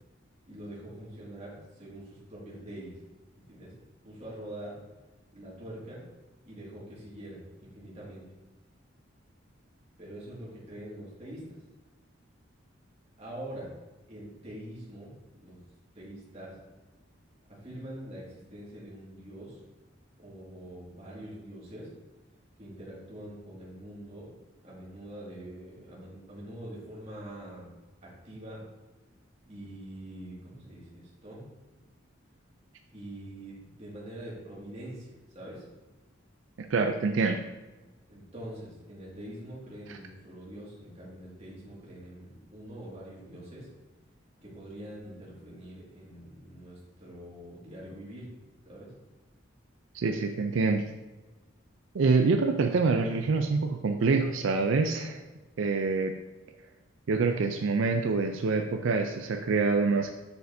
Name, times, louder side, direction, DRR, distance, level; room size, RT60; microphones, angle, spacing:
voice 1, 0.4-3.0 3.5-3.7 4.0-4.8 5.3-6.0 6.4-8.2 10.0-11.6 13.2-13.8 14.1-15.6 16.0-16.6 17.5-19.6 20.2-21.9 22.6-24.3 24.6-27.7 28.0-28.6 29.4-31.5 32.9-35.7 38.1-43.7 44.4-48.3 48.6-48.9, right 1 dB, 35° right, -6 dB, 2.1 m, -44 dB
voice 2, 36.7-37.4 49.9-50.8 51.9-55.2 55.6-56.2 57.1-60.1, right 4 dB, 75° right, 6 dB, 0.4 m, -26 dB
6.8 x 6.4 x 2.7 m, 1.1 s
head